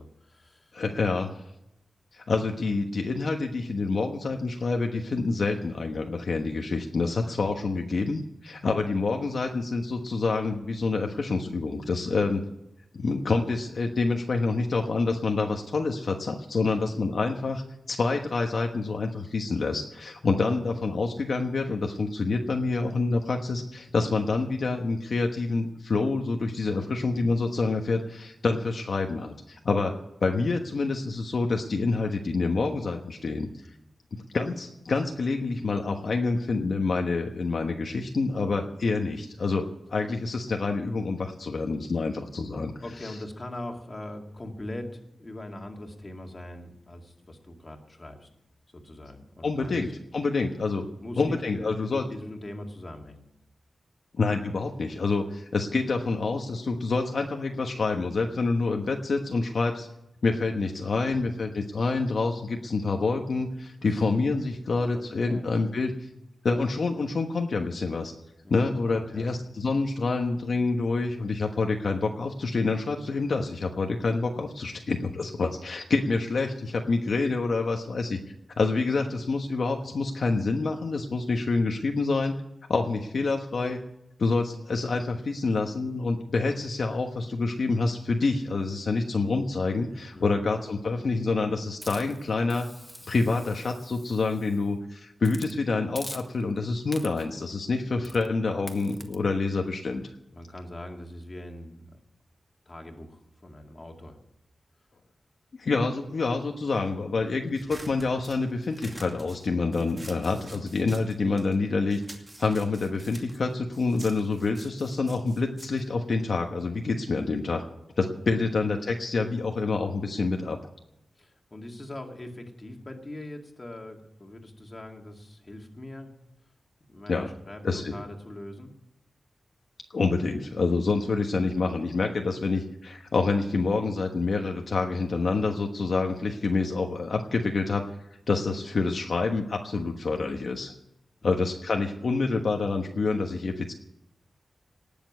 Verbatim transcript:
Äh, ja. Also die die Inhalte, die ich in den Morgenseiten schreibe, die finden selten Eingang nachher in die Geschichten. Das hat's zwar auch schon gegeben, aber die Morgenseiten sind sozusagen wie so 'ne Erfrischungsübung. Das, ähm, kommt es, äh, dementsprechend auch nicht darauf an, dass man da was Tolles verzapft, sondern dass man einfach zwei, drei Seiten so einfach fließen lässt und dann davon ausgegangen wird, und das funktioniert bei mir auch in der Praxis, dass man dann wieder im kreativen Flow, so durch diese Erfrischung, die man sozusagen erfährt, dann fürs Schreiben hat. Aber bei mir zumindest ist es so, dass die Inhalte, die in den Morgenseiten stehen, ganz ganz gelegentlich mal auch Eingang finden in meine in meine Geschichten, aber eher nicht. Also, eigentlich ist es 'ne reine Übung, um wach zu werden, um's mal einfach zu sagen. Okay, und das kann auch, äh, komplett über ein anderes Thema sein, als was du grad schreibst, sozusagen? Und Unbedingt, unbedingt, also muss nicht unbedingt. Also, du mit sollst diesem Thema zusammenhängen? Nein, überhaupt nicht. Also, es geht davon aus, dass du du sollst einfach irgendwas schreiben, und selbst wenn du nur im Bett sitzt und schreibst: „Mir fällt nichts ein, mir fällt nichts ein, draußen gibt's 'n paar Wolken, die formieren sich grade zu irgendeinem Bild“, ja, und schon und schon kommt ja 'n bisschen was, ne? Oder die ersten Sonnenstrahlen dringen durch und ich habe heute keinen Bock aufzustehen, dann schreibst du eben das: „Ich habe heute keinen Bock aufzustehen“ oder so was. „Geht mir schlecht, ich habe Migräne“ oder was weiß ich. Also, wie gesagt, es muss überhaupt es muss keinen Sinn machen, es muss nicht schön geschrieben sein, auch nicht fehlerfrei. Du sollst es einfach fließen lassen und behältst es ja auch, was du geschrieben hast, für dich. Also, es ist ja nicht zum Rumzeigen oder gar zum Veröffentlichen, sondern das ist dein kleiner privater Schatz sozusagen, den du behütest wie deinen Augapfel, und das ist nur deins. Das ist nicht für fremde Augen oder Leser bestimmt. Man kann sagen, das ist wie ein Tagebuch von einem Autor. Ja, so ja, sozusagen, weil irgendwie drückt man ja auch seine Befindlichkeit aus, die man dann, äh, hat. Also, die Inhalte, die man dann niederlegt, haben ja auch mit der Befindlichkeit zu tun, und wenn du so willst, ist das dann auch 'n Blitzlicht auf den Tag. Also, wie geht's mir an dem Tag? Das bildet dann der Text ja wie auch immer auch 'n bisschen mit ab. Und ist es auch effektiv bei dir jetzt? Äh, würdest du sagen, das hilft mir, meine Ja, das hi Schreibblockade zu lösen? Unbedingt. Also, sonst würde ich's ja nicht machen. Ich merke, dass wenn ich auch wenn ich die Morgenseiten mehrere Tage hintereinander sozusagen pflichtgemäß auch, äh, abgewickelt habe, dass das für das Schreiben absolut förderlich ist. Also, das kann ich unmittelbar daran spüren, dass ich effizient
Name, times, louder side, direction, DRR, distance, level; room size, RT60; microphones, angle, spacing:
voice 1, 0.0-0.8 7.1-7.7 38.4-38.7 42.8-48.3 48.7-49.8 51.0-53.3 63.8-64.0 64.7-65.5 68.4-69.3 90.1-90.4 98.0-98.2 100.3-102.0 102.7-104.2 118.2-118.3 121.2-126.2 126.9-128.7 141.2-141.6, left 1 dB, 25° left, 3 dB, 2.2 m, -42 dB
voice 2, 0.7-1.4 2.1-12.4 12.9-29.9 30.2-33.5 34.3-42.7 43.0-43.1 49.4-50.9 51.2-52.0 54.2-59.9 60.2-66.1 66.4-68.1 68.5-82.4 82.7-83.8 84.2-92.7 93.1-100.1 105.6-112.0 112.4-117.6 118.0-120.6 127.1-127.3 127.6-127.9 129.9-137.8 138.3-140.7 141.2-143.7, left 3 dB, 60° left, 3 dB, 1.2 m, -27 dB
Hiss, 91.8-94.7 95.2-95.6 96.0-96.6 96.9-97.4 98.0-98.3 98.7-99.2, equal, 5° left, 1.1 m, -44 dB
sound 1, 107.6-111.6 111.9-116.7, right 1 dB, 20° right, 2.4 m, -48 dB
18.5 x 7.1 x 9.7 m, 0.85 s
wide cardioid pair, 145°, 0 cm